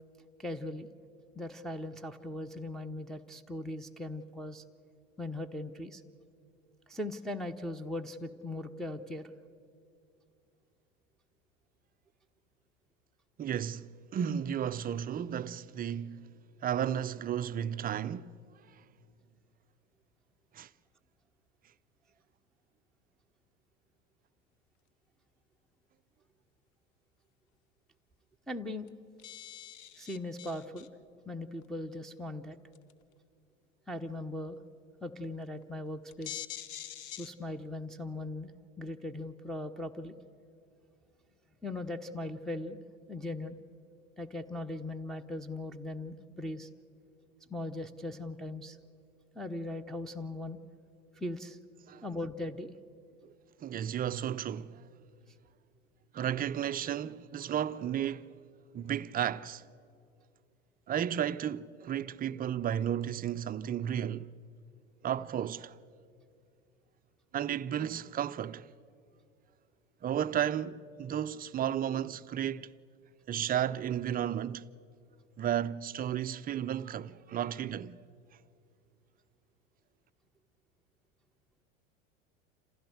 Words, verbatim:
casually. Their silence afterwards remind me that stories can pause when hurt entries. Since then, I chose words with more ca- care. Yes, you are so true. That's the awareness grows with time. And being seen is powerful. Many people just want that. I remember a cleaner at my workspace who smiled when someone greeted him pro- properly. You know, that smile felt genuine. Like acknowledgement matters more than praise. Small gestures sometimes uh, rewrite how someone feels about their day. Yes, you are so true. Recognition does not need big acts. I try to greet people by noticing something real, not forced, and it builds comfort. Over time, those small moments create a shared environment where stories feel welcome, not hidden.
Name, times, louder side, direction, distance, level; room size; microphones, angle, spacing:
voice 1, 0.4-0.9 1.3-4.6 5.2-6.0 6.9-9.2 28.5-28.9 30.0-30.9 31.3-32.6 33.9-34.6 35.0-36.4 37.2-38.5 38.8-40.1 41.6-42.8 43.1-43.6 44.2-46.7 47.5-48.8 49.3-50.6 51.2-51.6 52.0-52.7, left 1 dB, ahead, 0.8 m, -39 dB
voice 2, 13.4-16.3 16.6-18.4 20.5-20.7 51.9-52.0 53.2-53.3 53.6-54.8 56.1-58.4 58.7-59.6 60.9-64.3 65.0-65.8 67.3-68.7 70.0-72.7 73.3-74.7 75.4-78.0, right 10 dB, 25° right, 0.5 m, -33 dB
sound 1, 28.5-28.6 28.9-29.0 29.2-30.9 31.6-31.7 32.7-33.0 35.1-35.2 35.6-35.7 36.1-37.3, left 10 dB, 55° left, 1.2 m, -44 dB
27.5 x 15.5 x 7.9 m
hypercardioid pair, 90°, 37 cm